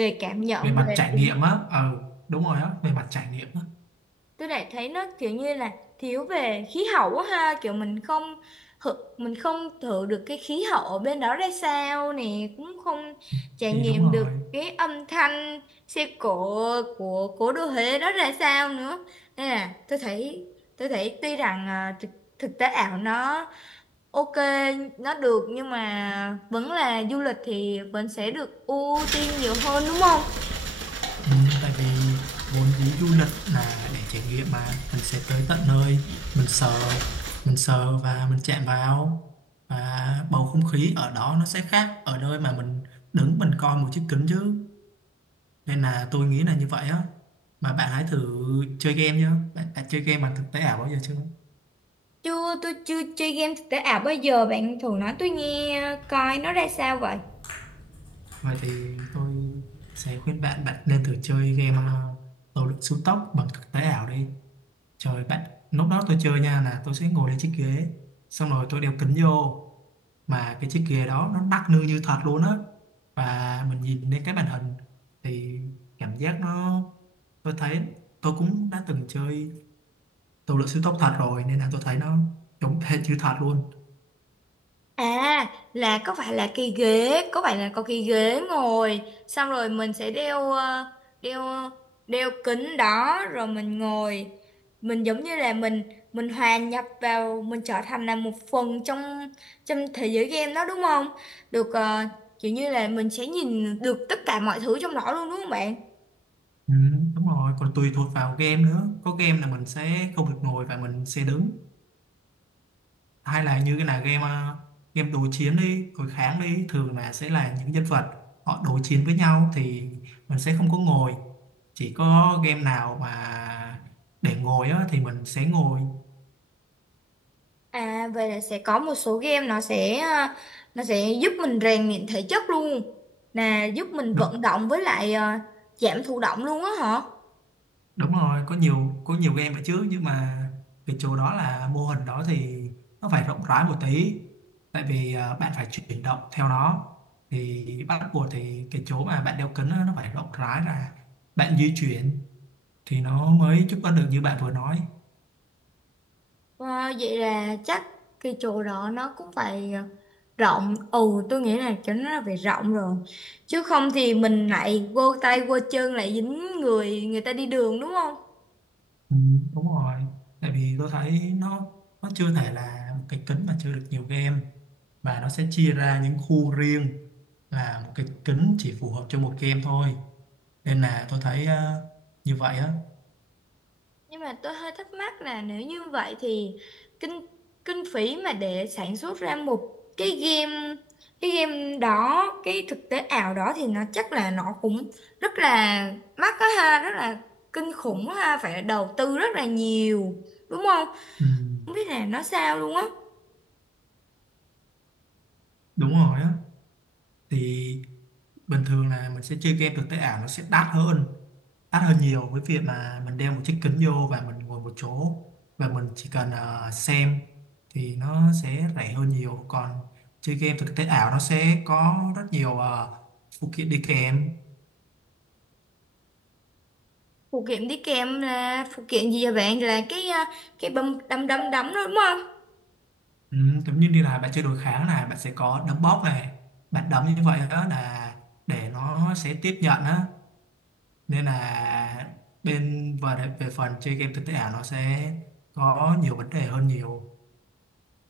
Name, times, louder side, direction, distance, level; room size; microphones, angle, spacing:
voice 1, 0.0-1.3 4.4-15.6 15.9-20.5 20.8-22.1 22.4-23.8 24.1-30.3 52.2-57.2 85.0-90.9 91.2-91.7 92.1-94.3 94.8-102.1 102.4-105.8 127.7-132.9 133.3-135.5 135.8-137.1 156.6-157.8 158.2-159.9 160.4-168.2 184.1-187.3 187.7-189.6 190.0-190.8 191.2-194.9 195.2-197.2 197.5-200.2 200.5-201.2 201.7-202.9 227.3-232.3, equal, 5° right, 0.4 m, -26 dB
voice 2, 0.6-3.7 13.3-13.4 13.7-14.4 31.3-37.1 37.4-39.2 39.7-44.7 45.7-47.1 47.6-51.3 58.4-59.7 60.0-62.2 62.6-64.4 65.0-67.9 68.3-69.6 70.3-72.7 73.2-74.8 75.2-76.9 77.4-77.9 78.2-79.6 80.5-82.3 82.6-83.7 106.7-111.6 113.3-114.6 114.9-118.2 118.5-121.2 121.8-123.9 124.2-126.0 134.1-134.3 138.0-140.6 140.9-142.7 143.0-144.2 144.7-146.9 147.3-150.9 151.4-152.2 152.9-154.9 169.1-170.2 170.4-171.7 172.0-174.5 175.0-177.0 177.5-180.1 180.6-181.9 182.3-182.8 201.2-201.7 205.8-206.4 207.3-207.9 208.5-211.1 211.7-215.2 215.6-217.3 217.7-219.9 220.2-223.0 223.4-224.4 233.3-236.4 236.7-238.2 238.5-240.1 241.1-242.2 242.4-245.2 245.6-247.0, right 3 dB, 85° right, 0.6 m, -24 dB
sound 1, 28.9-37.4, right 4 dB, 60° right, 1.8 m, -32 dB
sound 2, 54.9-60.6, left 1 dB, 25° left, 5.1 m, -45 dB
18.5 x 10.5 x 5.4 m
head